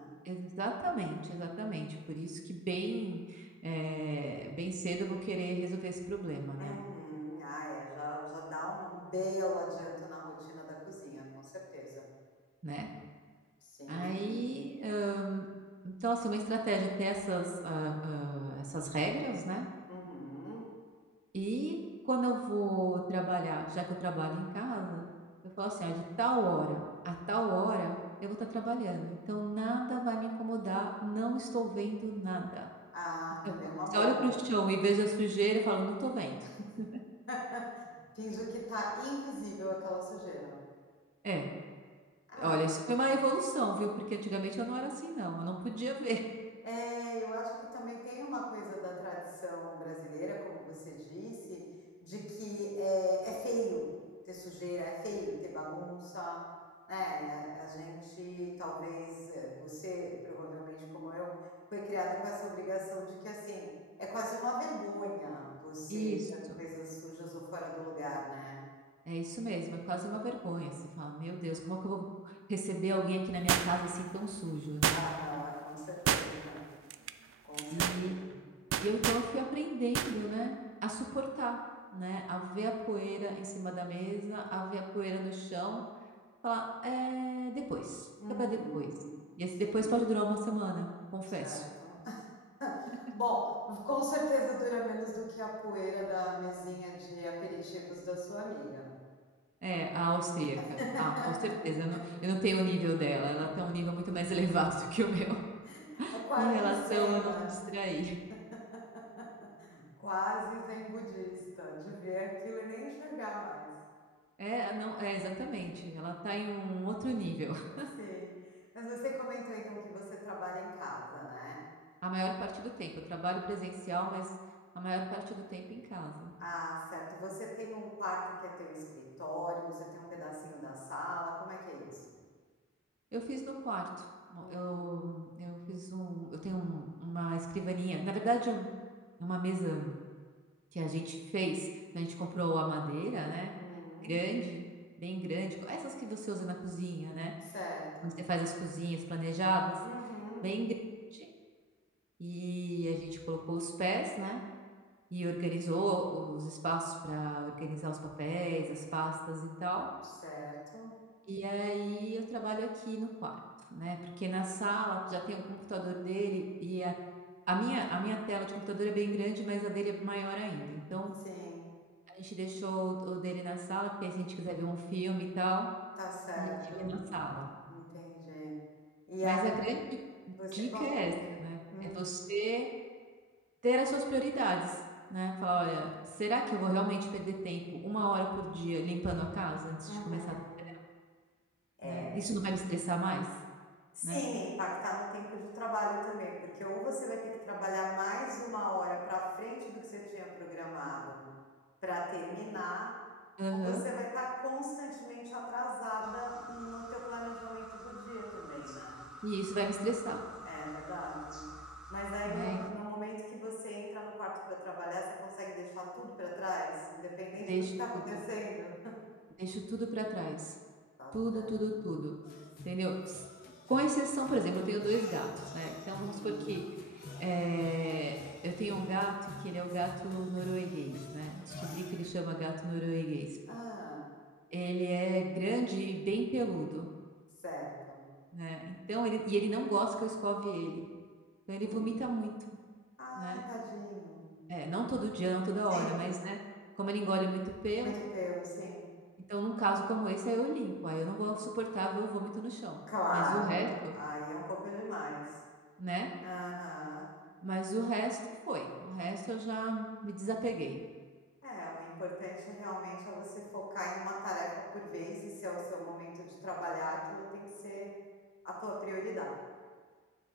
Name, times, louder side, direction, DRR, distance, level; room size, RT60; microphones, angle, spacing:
voice 1, 0.3-6.7 12.6-12.9 13.9-15.5 15.8-19.7 21.3-21.8 22.0-25.1 25.6-32.7 33.9-36.4 36.8-36.9 41.2-41.5 42.4-46.2 65.9-66.3 69.1-75.0 77.7-78.1 78.8-81.6 81.9-85.8 86.4-88.1 88.4-88.9 89.4-91.6 99.6-105.4 106.0-108.2 114.4-117.9 122.0-124.3 124.7-126.3 133.1-138.7 139.2-139.9 140.7-141.6 141.9-143.5 144.0-144.6 145.0-147.3 148.0-149.8 150.4-150.7 151.1-151.3 152.2-154.4 155.1-159.9 161.3-163.3 163.7-166.9 167.5-171.1 172.1-175.7 176.4-177.5 179.2-179.8 180.5-181.1 181.4-182.7 183.6-184.7 185.1-185.9 186.2-190.3 191.8-193.2 194.0-194.2 203.4-203.8 209.2-210.2 212.3-212.6 217.5-217.7 218.1-218.2 219.4-220.4 221.1-222.1 222.6-223.2 223.7-226.6 227.2-229.1 229.4-233.3 234.5-236.9 238.3-240.9 241.5-242.3 243.2-243.4 244.5-246.4 246.8-247.9 249.3-252.8 253.1-253.9 255.8-256.1 257.4-258.2 258.5-260.8, right 2 dB, 40° right, 2 dB, 0.6 m, -34 dB
voice 2, 6.6-11.4 11.7-12.0 13.8-14.4 19.9-20.7 32.9-34.3 37.3-37.8 38.2-40.6 42.3-42.6 46.6-51.6 52.0-53.9 54.3-56.4 56.9-61.3 61.7-63.7 64.0-68.6 74.9-76.6 77.5-78.4 88.2-89.3 89.6-89.9 91.4-92.2 92.6-99.0 100.6-101.5 105.7-107.7 108.7-109.3 109.6-113.7 117.7-118.3 118.7-121.6 126.4-132.2 134.4-135.0 143.6-144.2 147.5-148.2 149.8-150.5 160.2-160.9 171.2-171.7 176.0-176.9 177.7-178.5 179.1-179.4 180.4-180.9 181.2-181.4 181.7-181.9 189.9-190.7 191.8-192.2 194.0-196.3 196.6-201.2 201.8-202.9 203.5-209.0 210.4-211.4 211.9-217.5 217.8-218.9 221.0-221.8 225.8-226.5 233.5-234.1 237.4-238.1 241.6-241.9 243.0-244.3 245.7-246.1 247.8-248.8 252.9-253.6 253.9-255.2 256.2-257.1 261.4-267.9 268.4-269.2, left 1 dB, 65° left, -4 dB, 2.0 m, -39 dB
three shots and reload, 73.5-74.0 74.8-75.3 76.1-76.6 76.9-77.1 77.5-78.0 78.7-79.3 79.9-80.1 80.5-80.6, right 9 dB, 85° right, 0.3 m, -30 dB
Evening birds and cicadas, 206.0-212.7, right 1 dB, 5° right, 0.3 m, -49 dB
sound 1, 222.2-232.1, left 3 dB, 50° left, 0.5 m, -49 dB
9.2 x 7.2 x 2.5 m, 1.5 s
head